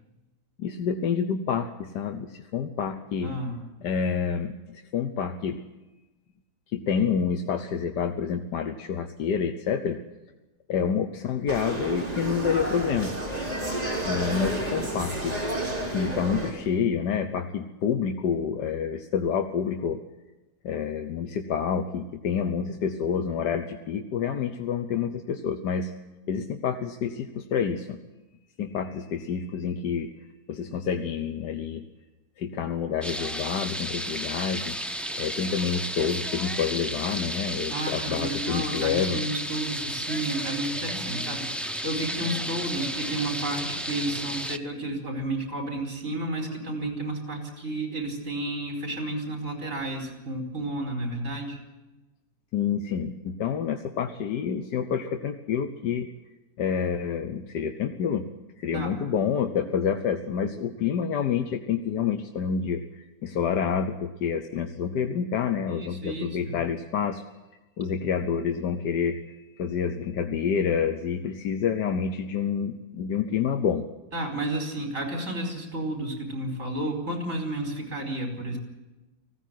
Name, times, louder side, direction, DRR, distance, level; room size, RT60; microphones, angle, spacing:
voice 1, 0.6-3.3 3.8-5.6 6.7-10.0 10.7-13.1 14.0-15.4 15.9-20.0 20.6-25.9 26.3-28.0 28.6-30.1 30.5-31.8 32.4-34.8 35.2-39.2 52.5-56.1 56.6-58.3 58.6-67.2 67.8-73.9, left 7 dB, 85° left, 7 dB, 1.6 m, -28 dB
voice 2, 3.2-3.6 37.7-51.6 58.7-58.9 65.7-66.6 74.1-78.6, right 1 dB, 50° right, 4 dB, 5.3 m, -32 dB
sound 1, 11.5-16.5, right 1 dB, 20° right, 4.4 m, -30 dB
sound 2, 33.0-44.6, equal, ahead, 0.4 m, -33 dB
19.5 x 16.0 x 9.3 m, 1.1 s
omnidirectional pair, 1.8 m